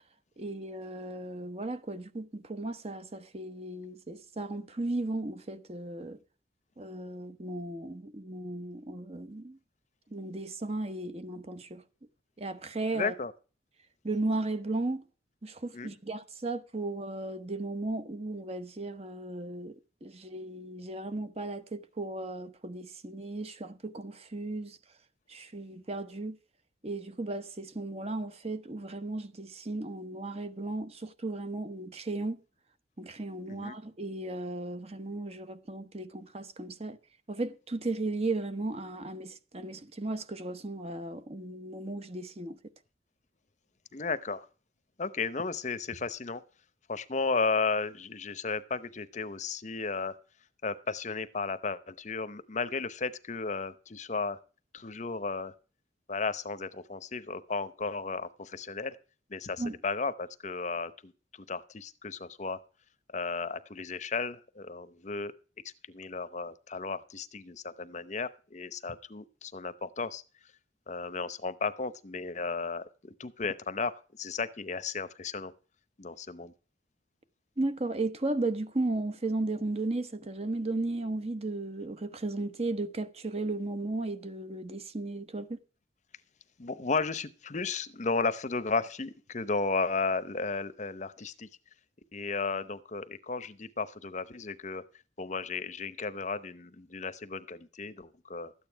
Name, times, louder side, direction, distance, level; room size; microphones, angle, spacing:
voice 1, 0.4-6.2 6.8-9.6 10.1-11.8 12.4-13.1 14.0-15.1 15.4-19.7 20.0-24.8 25.3-26.4 26.8-32.4 33.0-37.0 37.3-42.6 59.6-59.7 77.6-85.6, right 2 dB, 35° right, 1.0 m, -35 dB
voice 2, 12.9-13.3 15.7-15.9 33.5-33.8 43.9-44.5 45.0-46.4 46.9-50.2 50.6-54.4 54.7-55.5 56.1-59.0 59.3-62.6 63.1-65.3 65.9-70.2 70.9-75.5 76.0-76.5 86.6-91.5 92.1-94.8 95.2-98.5, left 4 dB, 40° left, 0.8 m, -34 dB
13.0 x 9.1 x 4.6 m
head